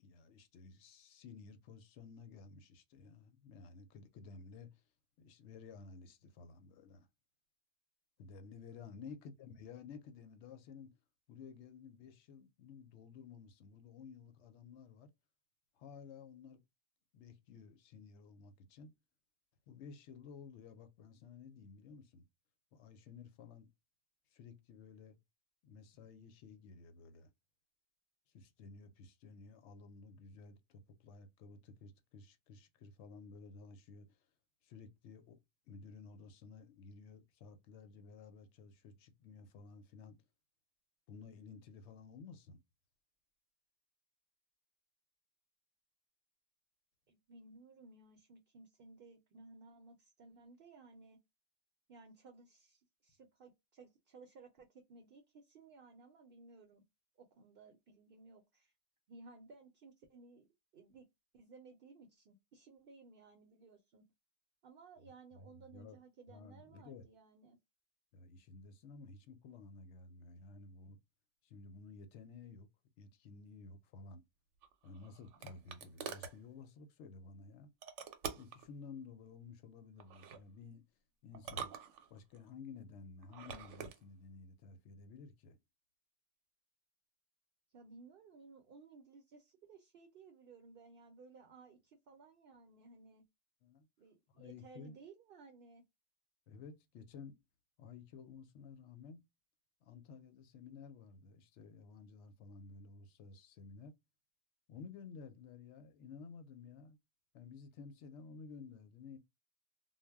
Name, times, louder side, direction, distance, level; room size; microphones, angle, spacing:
voice 1, 0.0-4.8 5.2-7.1 8.2-10.9 11.3-15.1 15.8-16.6 17.1-18.9 19.7-22.2 22.7-23.7 24.3-25.2 25.6-27.3 28.3-34.2 34.6-35.4 35.7-40.2 41.1-42.6 65.4-66.0 66.3-67.0 68.1-71.0 71.4-72.7 73.0-74.2 74.8-77.7 78.4-80.9 81.2-81.7 82.1-85.6 93.6-93.9 94.3-94.9 96.5-97.4 97.8-99.2 99.8-104.0 104.7-107.0 107.3-109.2, left 5 dB, 80° left, 0.9 m, -54 dB
voice 2, 47.1-51.2 51.9-56.8 57.2-58.7 59.1-60.5 60.7-61.1 61.3-64.1 64.6-67.6 87.7-93.2 94.0-95.8, right 3 dB, 60° right, 0.7 m, -58 dB
sound 1, 74.6-76.4 77.8-78.6 80.0-80.4 81.3-82.4 83.2-84.0, right 7 dB, 90° right, 0.9 m, -46 dB
2.2 x 2.0 x 3.4 m
omnidirectional pair, 1.2 m